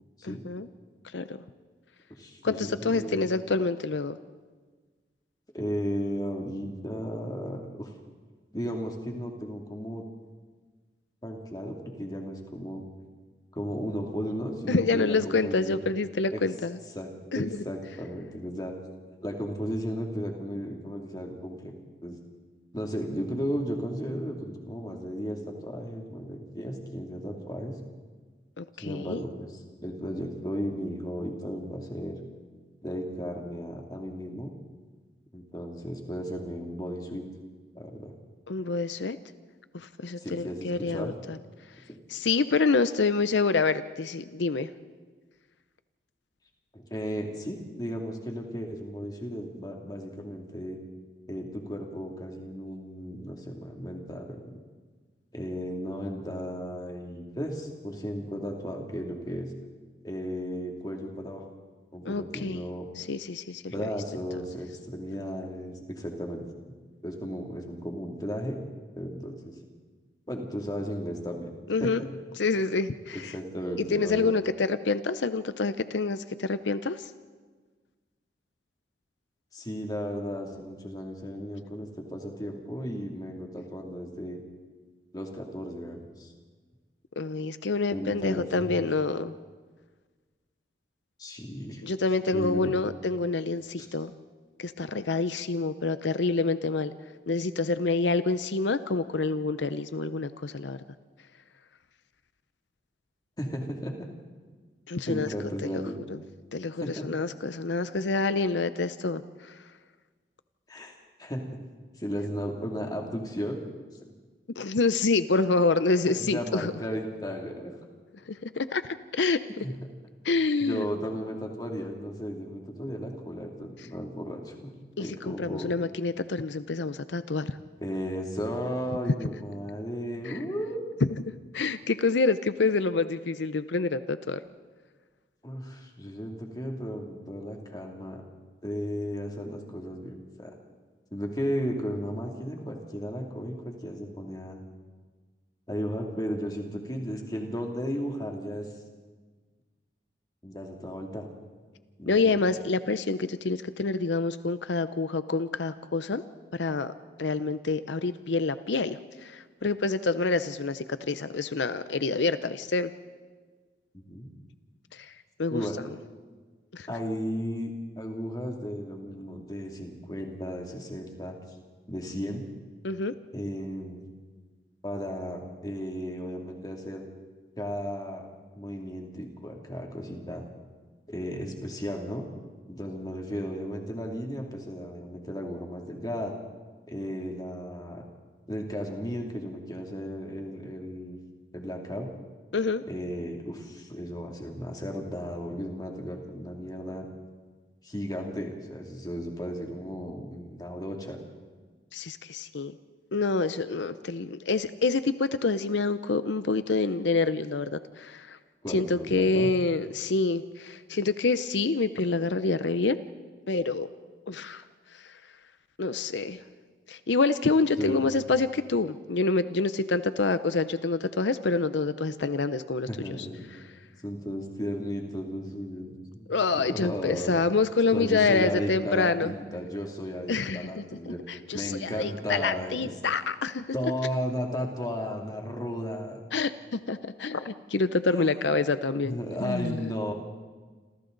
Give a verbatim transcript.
Ujú, claro. ¿Cuántos tatuajes Sí. tienes actualmente luego? Eh, ahorita, uf, digamos que no tengo como tan claro porque ya no es como, como uno por uno, sino Ya que no la los cuentas, ya composición, perdiste la cuenta. exact, exactamente, pues ya la composición empieza a conver- convertirse en algo complejo. Entonces, no sé, yo creo, yo considero de pronto como más de diez tatuajes, más de diez quince tatuajes. Ok. Sin embargo, pues el proyecto y mi hobby también va a ser dedicarme a, a mí mismo. Entonces, puede hacerme un bodysuit, la verdad. ¿Un bodysuit? Uf, eso Sí, te sí has quedaría escuchado. brutal. Sí. Sí, pero no estoy muy segura. A ver, dici- dime. Eh, sí, digamos que lo que es un bodysuit es ba- básicamente eh, tu cuerpo casi en un, no sé, me voy a inventar, eh, noventa y tres por ciento tatuado, que es lo que es eh, cuello para abajo, Ok. comprometiendo Sí, sí, sí, sí, lo he visto brazos, entonces. extremidades, exactamente. Es como, es un, como un traje, pero entonces, bueno, tú sabes inglés también. Ujú, sí, sí, sí. ¿Y Exactamente, tienes más o alguno que menos. te arrepientas? ¿Algún tatuaje que tengas que te arrepientas? Sí, la verdad, hace muchos años he venido con este pasatiempo y me vengo tatuando desde los catorce años. Uy, es que uno de pendejo también, Entonces, no. sí, Yo también tengo eh, uno, tengo un aliencito que está regadísimo, pero terriblemente mal. Necesito hacerme ahí algo encima, como con algún realismo, alguna cosa, la verdad. Es me un asco, encanta te ese lo alien. juro. Te lo juro, es un asco, es un asco ese alien, lo detesto. Si le hacen una, una abducción, Sí, por favor, necesito. llama Clarita. Yo también me tatuaría, no sé, yo me tatuaría la cola de pronto, no al borracho. Y Ahí si compramos una como, máquina de tatuar y nos empezamos a tatuar. eso, hijo de madre. uh. ¿Qué consideras que puede ser lo más difícil de aprender a tatuar? Uf, yo siento que de pronto la calma de hacer las cosas bien. O sea, siento que con una máquina cualquiera la coge y cualquiera se pone a, a dibujar, pero yo siento que es que el don de dibujar ya es, ya es otra vuelta. No, No y sé. además la presión que tú tienes que tener, digamos, con cada aguja o con cada cosa para realmente abrir bien la piel. Porque pues de todas maneras es una cicatriz, es una herida abierta, ¿viste? Ujú. Me gusta. Igual, hay agujas de lo mismo, de cincuenta de sesenta de cien Ujú. em, para eh, obviamente hacer cada movimiento y cua- cada cosita eh, especial, ¿no? Entonces me refiero, obviamente la línea, pues será obviamente la aguja más delgada. eh, la, en el caso mío, que yo me quiero hacer el, el, el blackout, Ujú. eh, uf, eso va a ser una cerdada, porque eso me va a tocar con una mierda gigante, o sea, eso, eso parece como una brocha. Pues es que sí. No, eso no. te- es, ese tipo de tatuajes sí me da un, co- un poquito de, de nervios, la verdad. ¿Cuál Siento los blackout? que sí. Siento que sí, mi piel la agarraría re bien, pero uf, no sé. Igual es que aún yo tengo más espacio que tú. Yo no me, yo no estoy tan tatuada. O sea, yo tengo tatuajes, pero no tengo tatuajes tan grandes como los tuyos. Son todos tiernitos los suyos. Ay, ya Ah, empezamos con la no, yo soy humilladera desde adicta a la temprano. tinta, yo soy adicta a la tinta. Yo Me soy adicta a la encanta, tinta. es toda una tatuada, una ruda. Quiero tatuarme la cabeza también. Ay, no.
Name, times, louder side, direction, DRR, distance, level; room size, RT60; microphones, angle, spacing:
voice 1, 0.2-0.7 1.1-1.4 2.4-4.2 14.7-16.8 17.3-17.5 28.6-29.2 38.5-39.2 39.7-41.4 42.1-44.7 62.0-62.6 63.0-63.9 71.7-72.0 72.4-73.3 73.9-77.1 87.2-89.3 91.8-94.1 94.6-96.9 97.3-100.8 104.9-105.3 106.1-106.2 106.5-109.5 114.6-116.7 118.3-118.8 119.1-119.4 120.2-120.8 125.0-127.5 130.2-130.4 131.5-134.4 152.1-156.2 156.5-156.9 157.2-162.9 164.9-165.1 165.4-165.6 166.7-166.9 172.8-173.1 192.5-192.8 201.9-202.8 203.1-208.4 208.7-213.0 213.5-213.9 214.3-214.6 215.8-216.4 216.9-223.2 226.3-229.3 230.3-230.8 231.3-233.7 236.3-239.9, left 3 dB, 85° left, 12 dB, 0.7 m, -27 dB
voice 2, 2.1-3.2 5.5-7.9 8.5-10.0 11.2-12.8 13.5-16.0 16.3-16.4 16.9-17.1 17.3-18.7 19.2-21.7 22.0-22.2 22.7-27.8 28.8-32.2 32.8-34.5 35.3-37.2 37.7-38.1 40.2-41.1 41.9-42.0 46.7-50.8 51.3-54.6 55.3-59.5 60.0-61.4 61.9-62.9 63.7-66.4 67.0-68.6 68.9-69.5 70.3-71.5 71.8-72.0 73.1-74.3 79.5-84.4 85.1-86.3 87.9-88.8 91.2-91.8 92.3-92.7 93.8-93.9 103.4-104.0 105.1-106.0 106.8-107.0 110.7-110.9 111.2-111.6 112.0-113.6 116.1-117.7 119.6-119.7 120.6-124.7 125.0-125.7 127.8-130.8 135.4-138.2 138.6-140.5 141.1-144.6 145.7-148.7 150.4-151.3 152.0-152.4 163.9-164.3 165.5-165.8 166.9-171.4 171.9-172.5 173.3-174.0 174.8-177.0 177.6-178.3 178.6-180.4 181.1-182.2 182.7-186.3 186.9-188.1 188.5-191.2 191.5-192.1 192.9-197.1 197.8-201.2 208.6-209.5 217.8-218.1 222.9-223.4 224.0-227.4 227.9-232.9 233.7-236.2 238.1-238.3 239.0-240.1, equal, 20° left, 1 dB, 2.7 m, -35 dB
27.5 x 27.5 x 4.0 m, 1.4 s
head